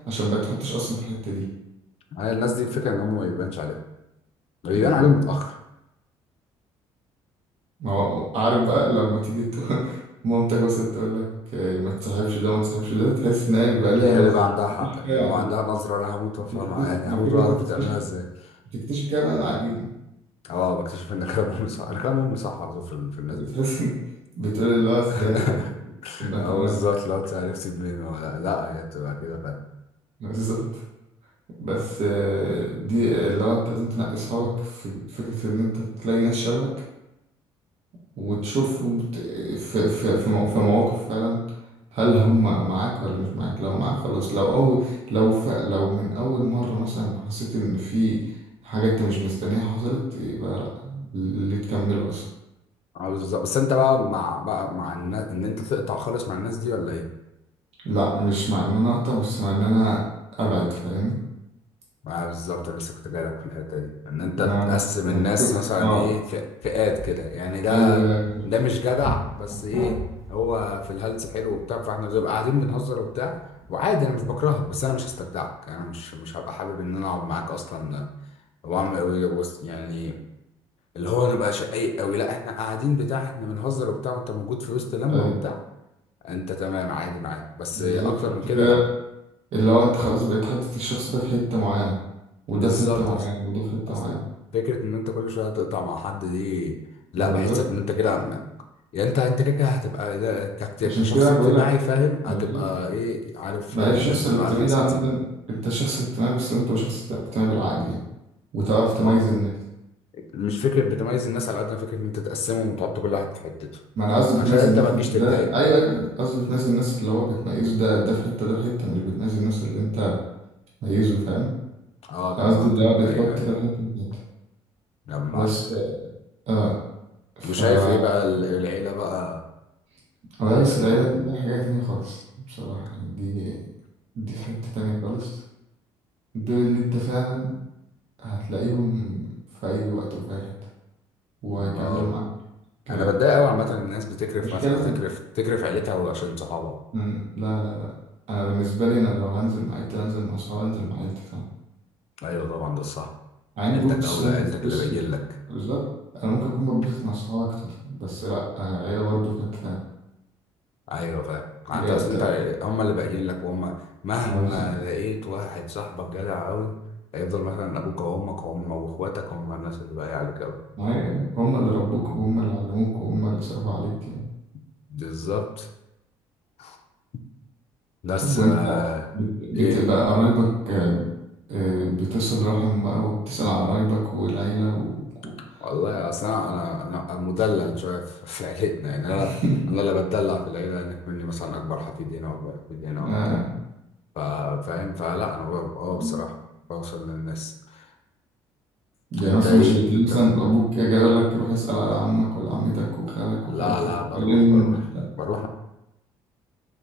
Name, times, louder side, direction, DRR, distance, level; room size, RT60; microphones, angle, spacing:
voice 1, 0.1-1.4 4.7-5.0 7.8-11.3 11.5-14.3 15.0-15.5 16.5-17.9 18.7-20.0 23.3-24.0 24.4-25.6 26.2-26.8 30.2-30.8 31.6-36.7 38.2-41.4 41.9-48.3 48.6-52.2 57.8-60.0 60.4-61.2 64.4-64.8 65.1-65.5 65.8-66.1 67.7-68.4 85.1-85.4 87.7-88.2 88.5-88.8 89.5-92.0 92.5-94.2 97.2-97.6 100.9-101.6 102.3-102.6 103.7-108.0 108.5-109.5 114.0-120.2 120.8-121.5 122.4-124.0 125.3-125.9 126.5-126.7 127.4-128.0 130.4-132.2 132.5-133.7 134.2-135.4 136.3-137.6 138.2-139.3 139.6-140.5 141.4-142.2 142.9-143.1 144.4-145.0 146.9-147.9 148.3-151.4 153.6-155.0 155.5-155.8 156.2-159.8 161.7-162.2 164.2-164.7 170.8-174.2 178.2-178.8 179.1-181.1 181.5-185.6 189.2-189.6 193.0-193.5 196.0-196.2 199.1-203.7 204.1-205.0, right 1 dB, 55° right, -4 dB, 0.7 m, -23 dB
voice 2, 2.1-3.8 4.6-5.6 14.0-18.5 20.4-23.6 25.1-25.7 26.0-29.6 52.9-57.1 62.0-68.1 68.4-70.0 70.3-73.4 73.7-78.1 78.6-80.2 80.9-85.6 86.2-88.8 92.5-93.3 93.9-94.2 94.5-96.8 97.1-98.5 98.9-105.0 108.9-109.2 110.1-113.8 114.4-115.5 122.1-122.7 123.0-123.4 125.1-125.5 127.4-129.4 130.5-131.3 141.6-142.1 142.9-146.8 152.2-153.1 153.7-155.2 160.9-163.7 164.0-166.8 167.1-170.6 172.0-172.2 174.9-175.7 176.6-176.8 178.0-179.1 179.5-179.8 185.6-193.4 194.2-196.4 196.7-197.9 199.2-200.2 203.5-204.8 205.2-205.5, left 5 dB, 50° left, 5 dB, 0.4 m, -26 dB
sound 1, 66.6-75.3, equal, 25° left, 0.8 m, -36 dB
2.8 x 2.1 x 2.5 m, 0.88 s
hypercardioid pair, 55°, 13 cm